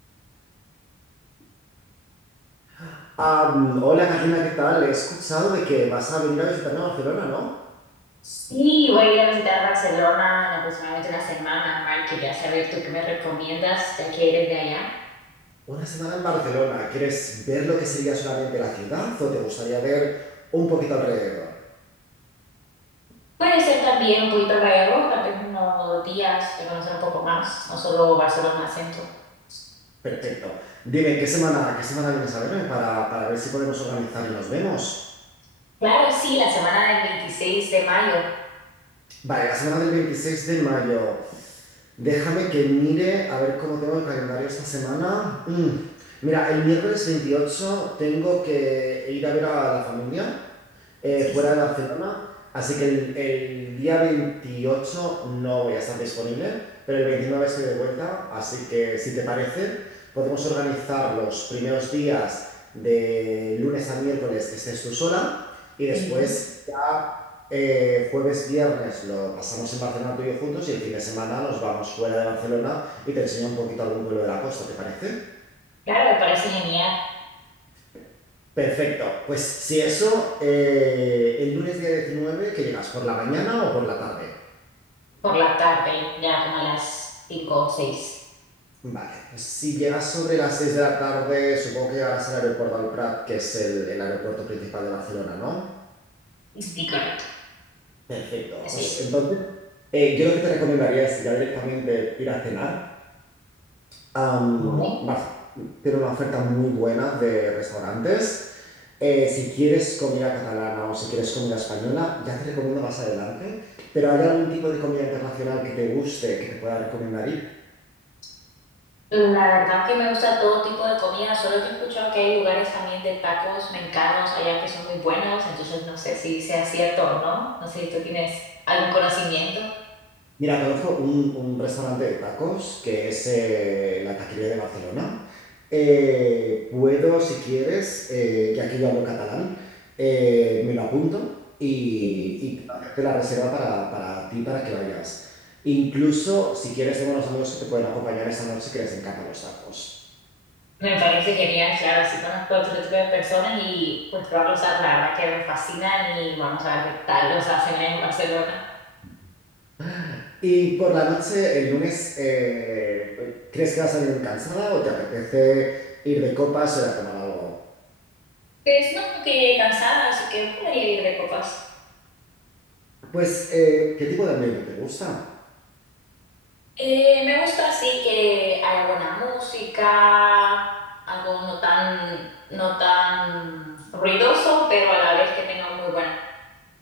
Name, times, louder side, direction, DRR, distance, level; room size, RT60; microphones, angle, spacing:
voice 1, 2.7-7.5 15.7-20.2 20.5-21.6 30.0-34.9 39.2-41.5 42.0-50.4 51.0-52.2 52.5-56.6 56.9-62.4 62.7-65.3 65.8-66.4 66.7-67.0 67.5-75.2 78.6-84.3 88.8-95.7 98.1-99.4 99.9-102.8 104.1-105.2 105.6-113.6 113.9-117.4 130.4-135.4 135.7-141.3 141.6-145.4 145.6-149.8 159.8-167.6 173.1-175.2, right 1 dB, 5° right, -7 dB, 0.4 m, -24 dB
voice 2, 8.2-14.9 23.4-29.0 29.5-29.6 35.8-38.2 51.3-51.4 65.9-66.3 75.9-76.9 85.2-88.1 96.5-97.1 98.6-98.9 104.6-105.0 119.1-128.3 128.7-129.7 142.0-142.3 150.8-158.6 168.7-171.6 176.8-180.6 181.1-182.2 182.5-186.1, left 2 dB, 40° left, -3 dB, 0.6 m, -21 dB
2.5 x 2.2 x 3.1 m, 1.0 s
head